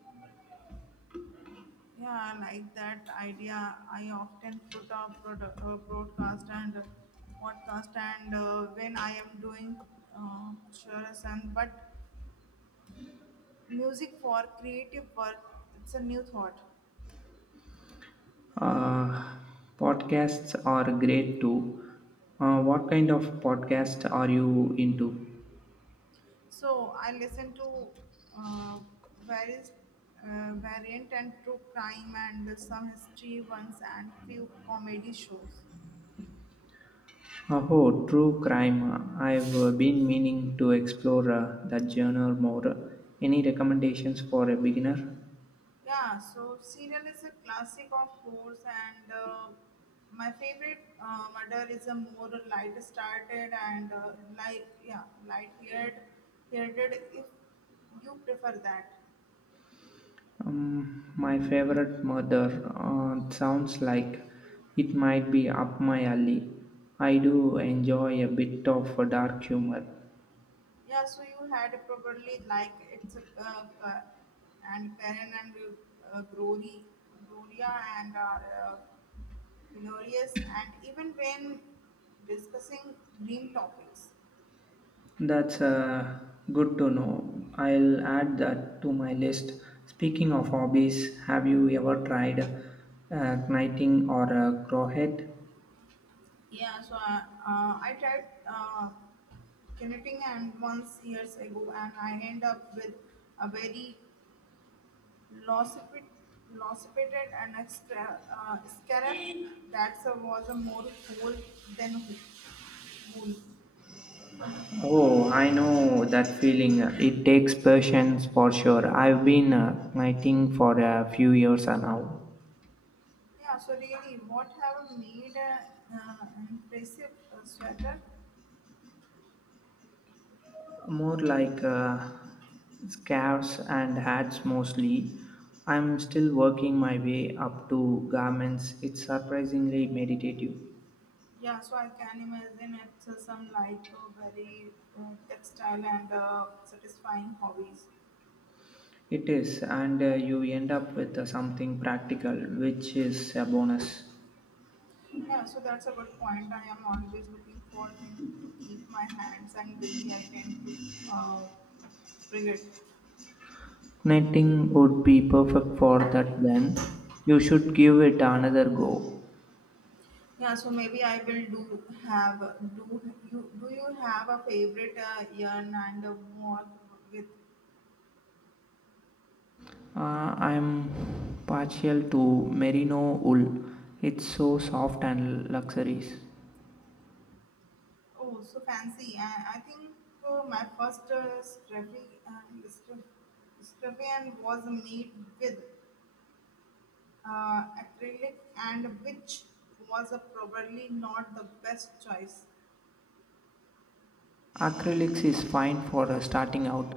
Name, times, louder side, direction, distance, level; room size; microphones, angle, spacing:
voice 1, 1.1-1.6 6.2-6.3 13.0-13.1 18.0-18.1 18.6-19.4 19.8-21.9 22.4-25.2 28.4-28.6 34.2-34.4 35.7-35.9 36.2-36.3 37.2-42.8 43.2-45.0 60.4-64.2 64.8-66.5 67.0-69.8 85.2-86.2 86.5-89.7 90.0-92.7 93.1-95.3 109.1-109.5 113.9-122.1 127.9-128.0 130.5-132.3 132.8-135.2 135.7-140.6 149.1-154.0 155.1-155.3 157.7-157.9 158.2-158.8 159.8-161.1 163.2-163.8 164.0-166.8 167.3-169.1 179.6-186.3 204.5-206.9, equal, 5° right, 2.3 m, -26 dB
voice 2, 2.0-6.8 7.4-9.8 10.1-10.6 10.9-11.7 13.7-15.4 15.9-16.5 26.6-27.9 28.3-28.8 29.3-29.6 30.2-33.0 33.2-35.5 39.4-39.7 45.9-47.1 47.5-49.5 50.1-55.9 56.5-57.3 58.0-58.8 64.5-64.6 70.9-74.0 74.6-75.8 76.0-76.7 77.3-78.8 79.7-81.6 82.3-83.7 92.4-92.5 96.5-98.9 99.8-103.0 103.4-103.9 105.3-106.0 106.5-108.6 108.9-109.2 109.7-113.4 114.4-114.7 116.4-116.7 123.4-125.7 125.9-128.0 141.4-144.7 145.0-145.2 145.6-146.5 146.8-147.7 153.8-153.9 155.3-157.4 157.7-158.2 158.7-160.7 161.1-161.5 162.3-162.6 166.0-166.2 166.5-167.0 170.4-176.6 177.1-177.3 188.2-189.9 190.2-191.4 191.7-192.6 192.9-193.0 193.8-195.6 197.2-199.4 199.9-201.8 202.1-202.3, right 4 dB, 80° right, 0.9 m, -36 dB
27.0 x 25.0 x 8.0 m
head